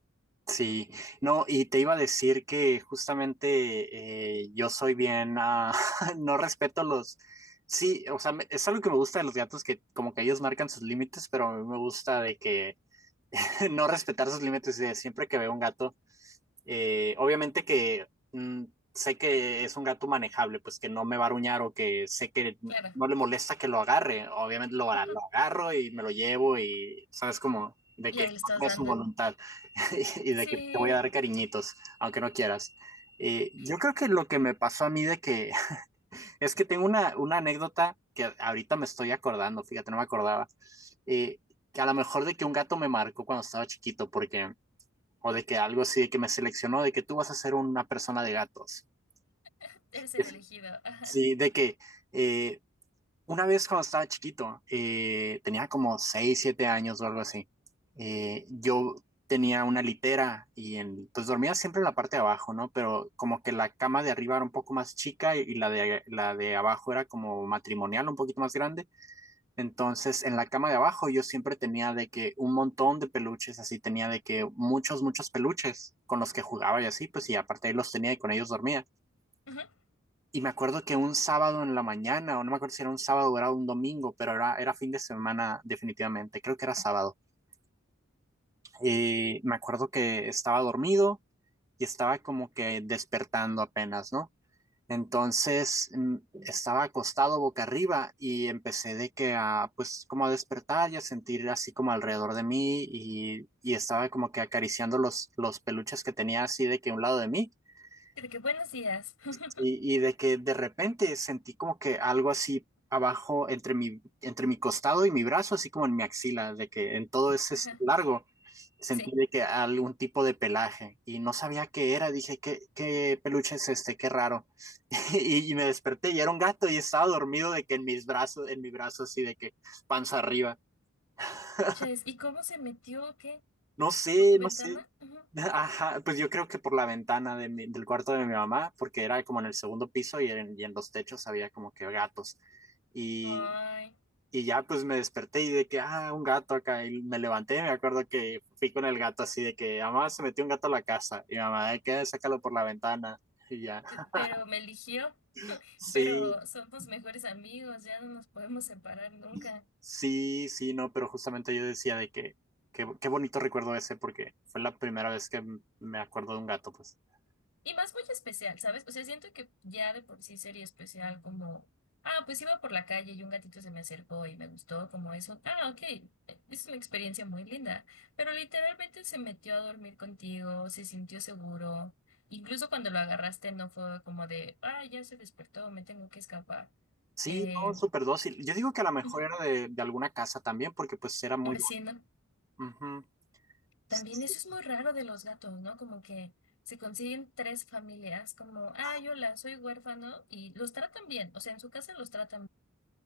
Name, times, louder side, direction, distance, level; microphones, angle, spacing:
voice 1, 0.5-12.7 13.3-15.9 16.2-16.4 16.7-18.1 18.3-18.7 18.9-27.7 28.0-28.3 28.6-35.8 36.1-41.4 41.7-44.5 45.2-48.8 50.2-50.3 51.1-52.6 53.3-57.4 58.0-59.0 59.3-69.3 69.6-78.8 80.3-87.1 88.7-91.2 91.8-94.3 94.9-107.5 107.9-108.1 109.6-112.6 112.9-130.5 131.2-131.8 133.8-134.8 135.3-142.7 142.9-143.5 144.3-153.2 153.5-154.3 155.4-155.6 155.8-156.3 159.3-159.5 159.8-162.3 162.7-166.6 187.2-191.7 192.6-193.0 193.9-194.0 198.8-198.9, right 2 dB, 15° right, 0.9 m, -30 dB
voice 2, 28.1-29.0 30.4-31.0 49.6-51.2 79.5-79.7 108.2-109.7 117.5-117.8 119.0-119.1 131.7-133.4 134.3-135.3 143.2-143.9 153.9-155.1 155.5-159.6 167.6-171.7 172.0-181.9 182.3-186.7 187.2-187.8 189.0-189.3 191.4-192.0 193.9-196.3 196.7-202.5, left 4 dB, 75° left, 6.3 m, -37 dB
head